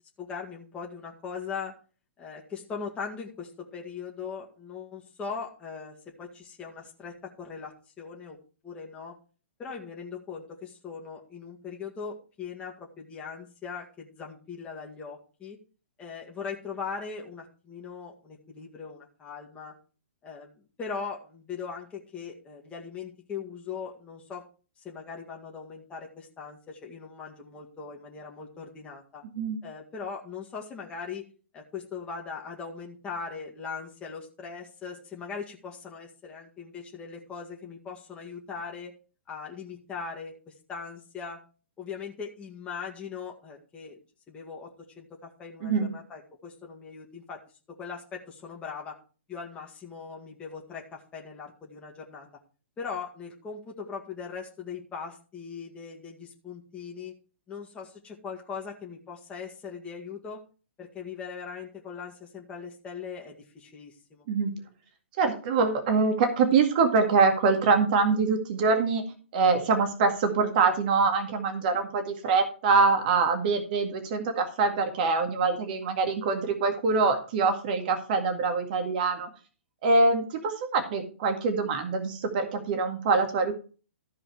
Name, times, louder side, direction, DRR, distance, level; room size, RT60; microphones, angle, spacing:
voice 1, 0.2-1.7 2.2-8.4 8.6-9.2 9.6-15.6 16.0-19.7 20.2-24.5 24.8-29.2 29.6-31.3 31.5-38.9 39.3-41.4 41.8-44.0 44.3-47.4 47.7-49.0 49.3-52.3 52.8-57.1 57.5-60.4 60.8-64.3, left 5 dB, 15° left, -1 dB, 1.9 m, -40 dB
voice 2, 64.3-64.6 65.2-69.0 69.3-79.3 79.8-83.5, right 4 dB, 45° right, 5 dB, 2.0 m, -24 dB
14.5 x 5.0 x 4.7 m, 0.36 s
figure-of-eight pair, 120°, 7 cm